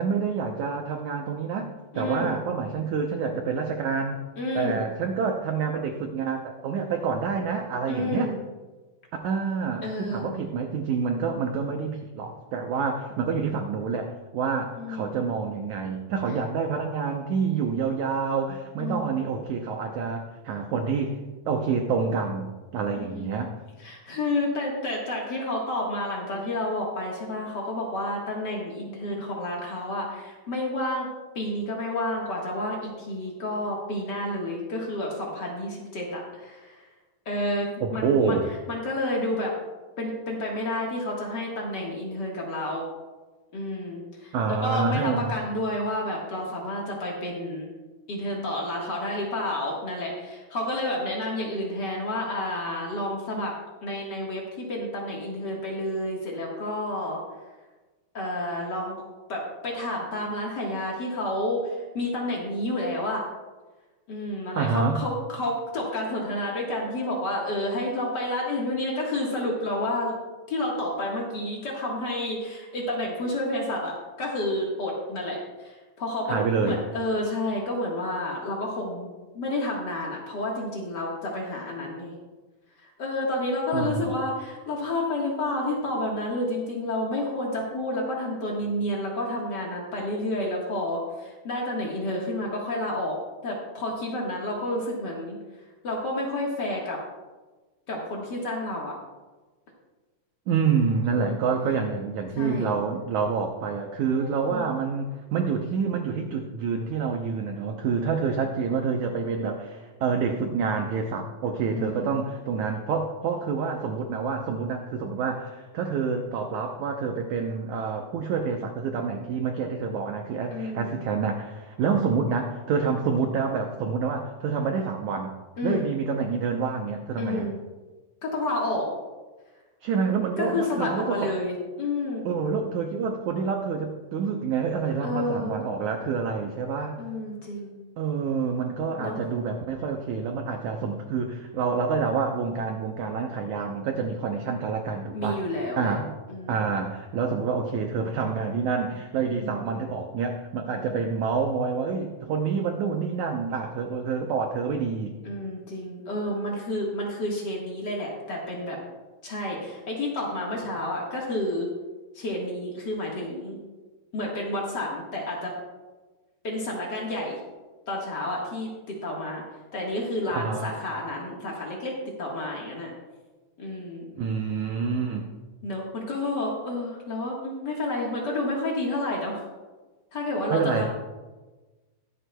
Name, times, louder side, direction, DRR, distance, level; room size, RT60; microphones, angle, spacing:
voice 1, 0.0-4.2 4.5-8.3 9.2-21.2 21.5-23.5 37.8-38.5 44.3-45.3 64.6-65.0 76.3-76.8 83.7-84.1 100.5-125.3 125.6-127.5 129.8-131.3 132.2-137.0 138.0-145.4 145.8-146.1 146.5-155.1 170.3-170.7 174.1-175.3 180.5-180.8, right 5 dB, 85° right, 3 dB, 1.6 m, -27 dB
voice 2, 1.9-2.4 4.4-4.8 7.9-8.4 9.8-10.3 14.7-15.2 18.8-19.2 22.9-23.5 23.8-31.1 31.3-36.9 37.2-38.4 38.7-39.5 40.0-42.8 43.5-47.7 48.1-53.5 53.8-57.2 58.1-58.9 59.3-63.3 64.1-70.1 70.5-79.1 79.3-82.1 82.8-93.2 93.4-95.4 95.8-97.0 97.9-98.9 101.1-101.4 102.4-102.7 104.1-104.7 111.7-112.2 120.5-121.0 125.6-125.9 127.2-127.6 128.2-128.9 130.4-132.3 135.0-135.6 137.0-137.8 139.0-139.2 145.1-145.9 146.3-146.7 149.3-149.8 155.2-158.8 159.2-161.7 162.1-163.6 164.1-165.5 166.4-167.4 167.9-169.4 169.7-171.9 172.2-172.9 173.6-174.1 175.6-179.5 180.1-180.8, left 1 dB, 75° left, -2 dB, 0.9 m, -30 dB
22.5 x 7.7 x 2.2 m, 1.2 s
omnidirectional pair, 4.4 m